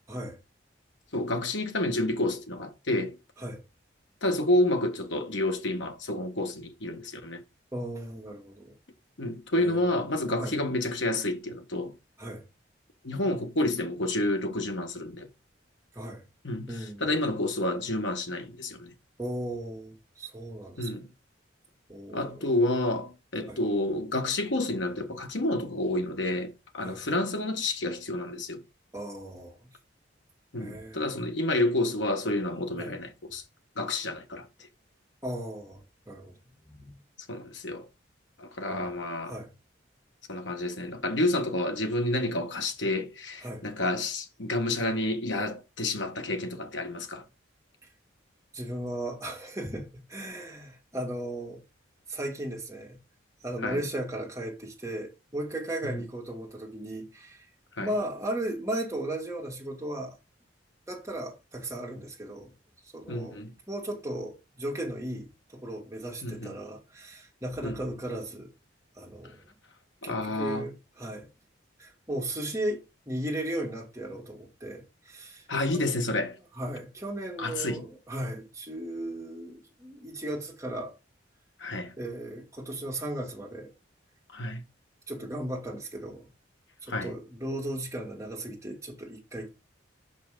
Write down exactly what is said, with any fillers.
はい。そう、学士に行くための準備コースっていうのがあって、はい。ただそこをうまくちょっと利用して今、そこのコースにいるんですよね。ああ、なるほうん、とど。いうのは、まず学費がはい。めちゃくちゃ安いっていうのと、はい。日本国公立でもごじゅう、ろくじゅうまんするんで、はい。うん。うん。ただ今のコースはじゅうまんしないんですよね。おお、そうなんですね。うん。おあとお。は、えっはい。と、学士コースになるとやっぱ書き物とかが多いので、あの、はい。フランス語の知識が必要なんですよ。ああ、うん。ただそのええ今いるコースはそういうのは求められはい。ないコース。学士じゃないからって。ああ、なるほそうなんですよ。だからまど。はあ、い。そんな感じですね。なんか、リュウさんとかは自分に何かを貸して、はい。なんかし、がむしゃらにやってしまった経験とかってありますか？自分はあの、最近ですね、あの、マレーはい。シアから帰ってきて、もう一回海外にうん。行こうと思った時に、はい。まあ、ある前と同じような仕事は、だったらたくさんあるんですけど、そうん、の、もうちょっと条件のいいところを目指しうん、うん、てたら、なかうん。なか受からず、あの、結あ局、はい、もう寿司握れるようになってやろうと思って、あ、あ、いいですね、それ。はい、去年熱い。の、はい、じゅういちがつから、はい。えー今年のさんがつまではい。ちょっと頑張ったんですけど、ちょっとはい。労働時間が長すぎて、ちょっと一回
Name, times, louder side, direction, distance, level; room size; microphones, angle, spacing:
voice 1, 0.1-0.4 3.4-3.6 7.7-8.7 9.6-10.0 10.4-10.6 12.2-12.4 15.9-16.2 16.7-17.0 19.2-20.9 21.9-22.5 23.5-23.6 26.8-27.0 28.9-29.6 30.6-31.2 32.8-32.9 35.2-36.3 36.7-37.0 38.7-38.9 39.3-39.5 43.4-43.7 48.5-51.6 52.1-53.0 53.4-57.5 57.8-60.2 60.9-62.5 62.9-68.5 69.0-69.5 70.0-71.3 71.8-75.4 75.7-75.9 76.6-80.9 82.0-83.7 85.1-86.3 86.8-89.5, right 1 dB, 15° right, 2.5 m, -36 dB
voice 2, 1.1-3.2 4.2-7.4 9.2-11.9 13.0-15.3 16.4-18.9 20.8-21.1 22.1-28.6 30.5-33.4 33.8-34.5 37.3-37.8 38.4-39.4 40.3-47.2 53.6-53.8 57.8-57.9 63.1-63.5 66.2-66.5 67.6-67.8 70.0-70.7 75.5-76.4 77.4-77.8 81.6-81.9 84.3-84.6 86.9-87.1, left 1 dB, 75° left, 1.4 m, -29 dB
5.7 x 5.7 x 3.8 m
head